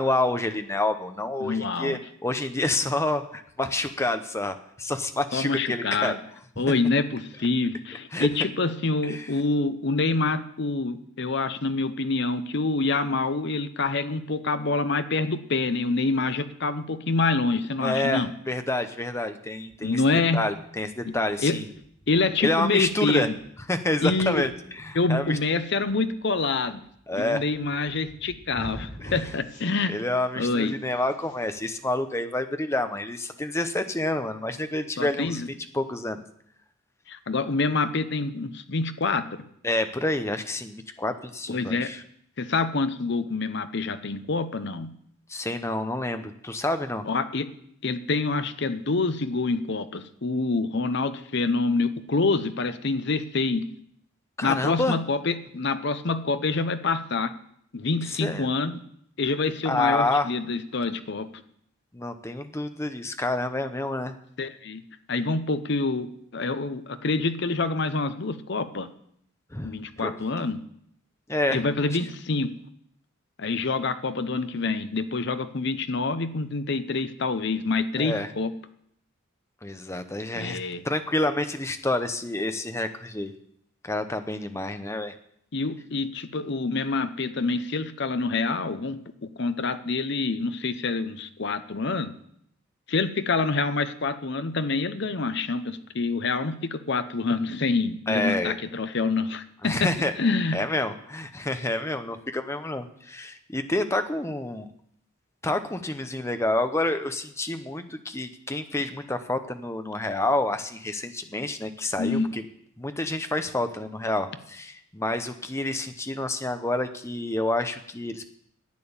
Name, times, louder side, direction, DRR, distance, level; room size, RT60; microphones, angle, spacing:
voice 1, 0.0-6.2 8.1-8.3 9.0-9.3 17.8-20.0 20.3-21.7 22.4-23.3 23.7-25.4 27.1-27.4 29.0-29.1 29.9-35.4 35.7-36.2 39.6-42.0 45.3-47.0 54.4-55.0 58.2-58.5 59.6-60.3 61.9-64.1 69.5-69.7 70.0-70.1 71.3-71.6 71.9-72.0 78.0-78.3 79.6-80.6 80.8-83.3 83.8-85.1 98.1-98.6 99.6-100.1 100.5-104.7 105.4-112.4 112.8-118.3, left 2 dB, 15° left, 8 dB, 0.8 m, -28 dB
voice 2, 1.4-2.0 5.3-6.2 6.6-18.3 19.8-20.4 21.0-21.1 21.4-21.6 22.1-23.4 24.0-24.5 24.9-26.8 27.1-29.9 30.4-30.7 35.0-35.5 37.1-39.4 41.5-41.9 42.4-44.9 47.0-47.5 47.8-53.6 54.4-57.3 57.7-58.8 59.2-61.3 64.4-64.8 65.1-66.1 66.3-68.9 69.6-70.6 71.5-72.5 73.4-78.5 80.3-80.8 85.5-92.1 92.9-99.9 100.2-100.6 112.0-112.3, left 3 dB, 55° left, 11 dB, 0.8 m, -26 dB
sound 1, 19.7-31.8, equal, 40° left, 5.5 m, -48 dB
10.5 x 9.2 x 7.1 m, 0.69 s
head